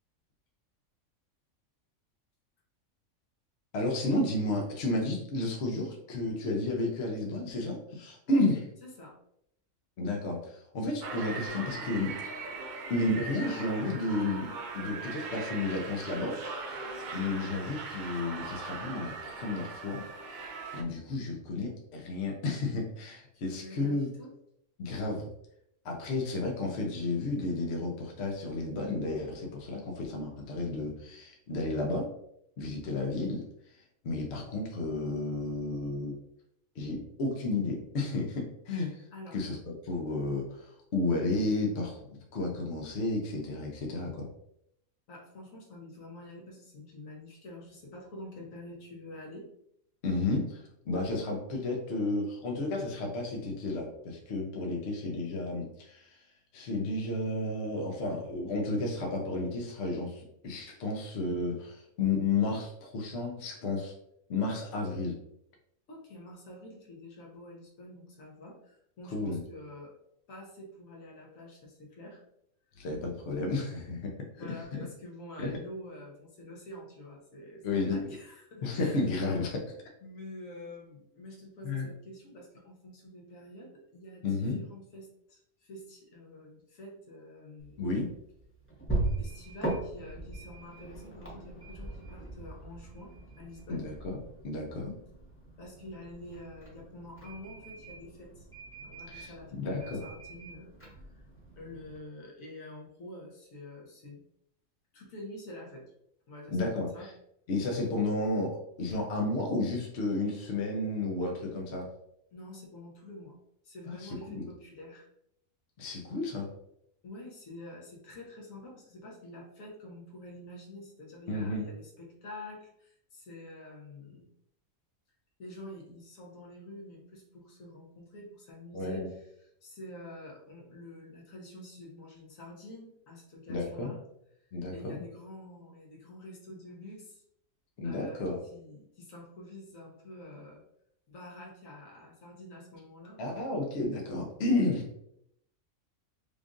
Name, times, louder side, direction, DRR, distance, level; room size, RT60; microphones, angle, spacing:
voice 1, 3.7-8.7 10.0-12.1 12.9-16.4 17.1-20.0 20.7-24.1 24.8-25.3 25.8-32.1 32.6-33.4 34.0-36.2 36.8-39.1 39.3-44.3 50.0-56.2 56.5-63.9 64.3-65.2 69.1-69.4 72.8-74.8 75.4-75.6 77.6-78.1 78.6-79.7 81.6-81.9 84.2-84.6 87.8-88.1 93.7-94.2 94.4-94.9 99.1-100.0 106.5-107.1 107.5-111.9 113.9-114.5 115.8-116.5 121.3-121.7 128.7-129.1 133.5-133.9 134.5-135.0 137.8-138.4 143.2-144.8, left 2 dB, 60° left, 0 dB, 0.9 m, -32 dB
sound 1, 11.0-20.8, right 4 dB, 75° right, 0.4 m, -40 dB
voice 2, 23.3-24.3 39.1-39.4 45.1-49.5 65.9-69.9 70.3-72.2 74.4-79.1 80.0-87.8 89.2-94.0 95.6-98.5 98.8-101.3 101.6-104.2 104.9-105.8 106.3-107.1 112.3-113.4 113.6-115.1 117.0-124.2 125.4-134.0 134.4-137.2 137.8-140.6 141.1-143.2, left 1 dB, 75° left, -1 dB, 1.3 m, -47 dB
Car Door Porter Beeps Muffled, 87.6-102.0, right 2 dB, 10° left, 0.8 m, -40 dB
5.1 x 2.4 x 2.5 m, 0.74 s
omnidirectional pair, 1.4 m